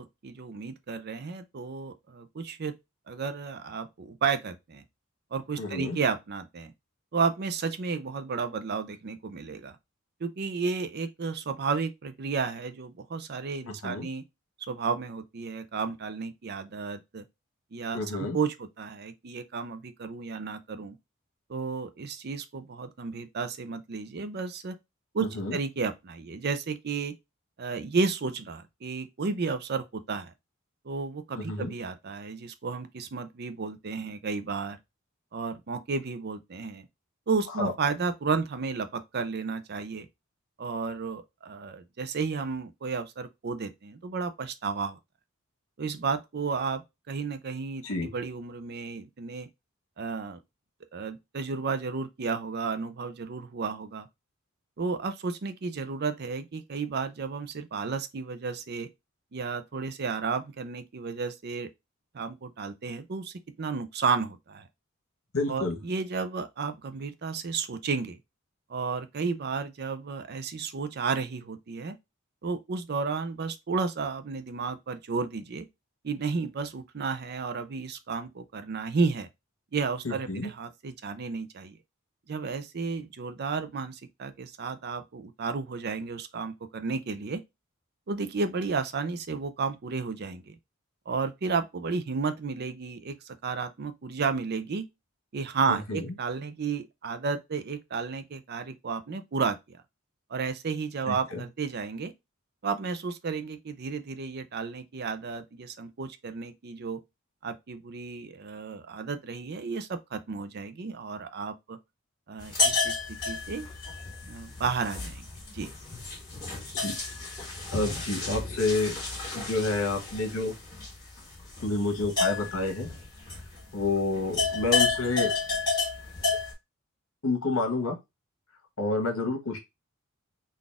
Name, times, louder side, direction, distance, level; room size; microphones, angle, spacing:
voice 1, 0.0-2.7 3.1-4.8 5.3-6.7 7.1-9.8 10.2-14.2 14.7-17.2 17.7-18.0 18.3-21.0 21.5-24.7 25.1-27.1 27.6-30.3 30.8-34.8 35.3-36.9 37.3-40.1 40.6-45.0 45.8-49.5 50.0-50.4 50.9-54.1 54.8-58.9 59.3-61.7 62.1-64.7 65.5-68.2 68.7-72.0 72.4-75.7 76.0-79.3 79.7-81.8 82.3-87.4 88.1-90.5 91.1-94.8 95.3-99.8 100.3-102.1 102.6-107.0 107.4-111.8 112.3-113.0 113.3-113.7 114.3-115.2 115.5-115.7, right 5 dB, 50° right, 0.5 m, -32 dB
voice 2, 5.6-6.0 13.8-14.1 17.9-18.4 25.3-25.6 31.3-31.7 37.6-37.7 47.8-48.1 65.3-65.8 80.0-80.5 95.7-96.1 101.1-101.4 116.7-116.9 117.4-118.9 119.3-120.5 121.6-122.9 123.7-125.3 127.2-128.0 128.8-129.6, left 2 dB, 80° left, 1.3 m, -29 dB
sound 1, 112.4-123.9 124.1-126.5, left 4 dB, 20° left, 1.8 m, -31 dB
4.0 x 2.5 x 3.4 m
head